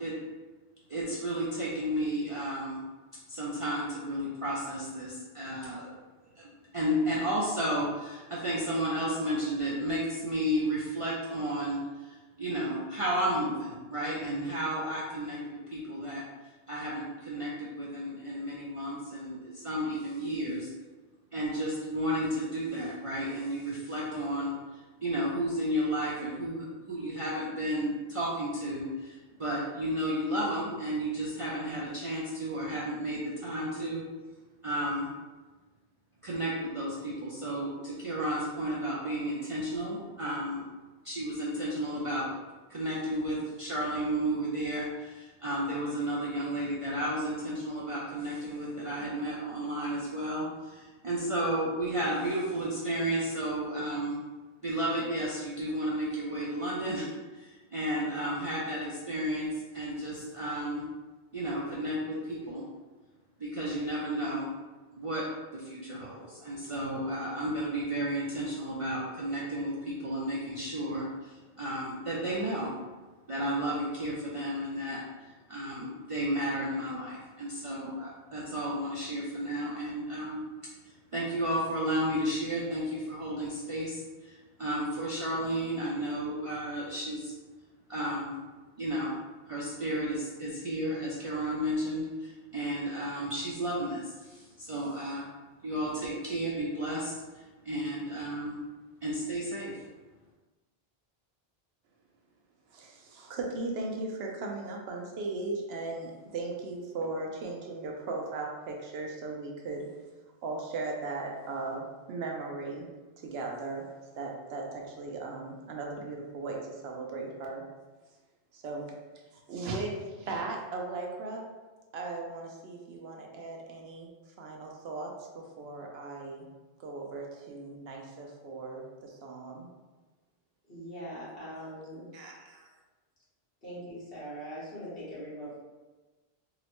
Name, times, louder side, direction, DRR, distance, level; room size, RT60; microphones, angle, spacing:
voice 1, 0.9-2.8 3.3-5.9 6.4-6.5 6.7-11.8 12.1-16.2 16.7-20.7 21.3-24.5 25.0-34.0 34.6-35.1 36.2-40.6 41.0-42.3 42.7-54.2 54.6-59.5 59.7-60.8 61.3-62.6 63.4-64.5 64.9-65.2 65.5-72.7 73.3-80.4 81.1-87.3 87.9-88.4 88.8-89.1 89.5-95.2 95.6-97.1 97.6-98.5 99.0-99.7, right 1 dB, 45° right, -7 dB, 0.4 m, -32 dB
voice 2, 102.7-109.8 110.4-112.9 113.2-113.9 114.2-117.6 118.5-118.9 119.5-121.4 121.9-124.1 124.4-126.5 126.8-129.7 132.1-132.7, right 3 dB, 75° right, 0 dB, 0.8 m, -37 dB
voice 3, 130.7-132.1 133.6-135.6, equal, 65° left, -9 dB, 1.4 m, -41 dB
3.7 x 2.1 x 2.9 m, 1.2 s
omnidirectional pair, 1.1 m